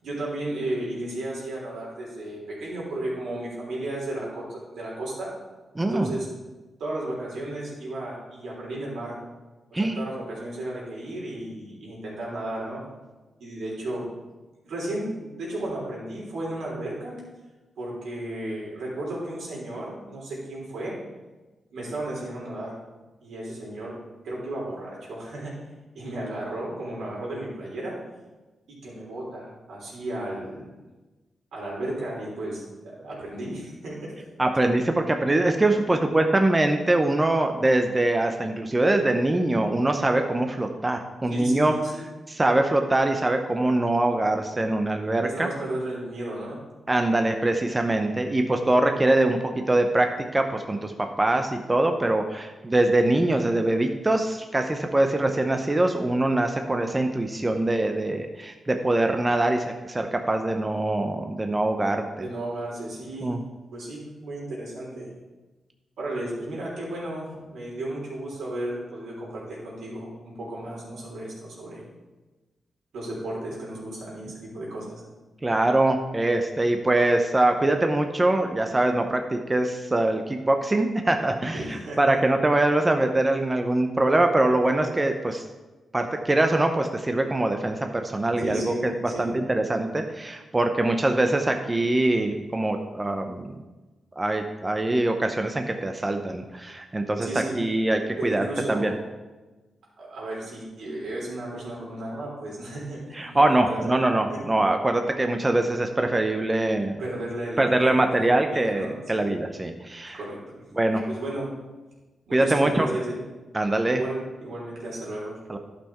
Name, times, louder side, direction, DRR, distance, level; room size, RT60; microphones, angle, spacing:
voice 1, 0.0-5.3 5.8-6.3 6.8-9.2 9.7-12.8 13.4-14.1 14.7-17.2 17.8-20.9 21.7-22.8 23.2-23.9 24.2-25.5 25.9-28.0 28.7-30.7 31.5-34.1 35.8-36.1 41.3-42.0 45.2-46.6 62.1-63.3 63.7-65.1 66.0-71.8 72.9-75.0 81.5-82.2 88.4-89.4 97.2-97.6 98.2-99.0 100.0-104.0 104.3-104.4 107.0-109.3 110.1-110.4 110.9-111.5 112.3-113.2 113.9-115.4, right 1 dB, 85° right, -4 dB, 3.5 m, -34 dB
voice 2, 5.7-6.1 9.7-10.0 34.4-41.7 42.3-45.5 46.9-50.1 50.3-50.9 51.2-62.3 63.2-63.4 75.4-81.6 82.0-85.4 85.9-93.6 94.2-97.3 97.5-98.9 103.1-107.0 107.6-110.2 110.7-111.0 112.3-112.9 113.5-114.0 115.5-115.6, right 2 dB, 20° right, 5 dB, 0.7 m, -23 dB
11.5 x 5.7 x 4.4 m, 1.2 s
cardioid pair, 95°, 0 cm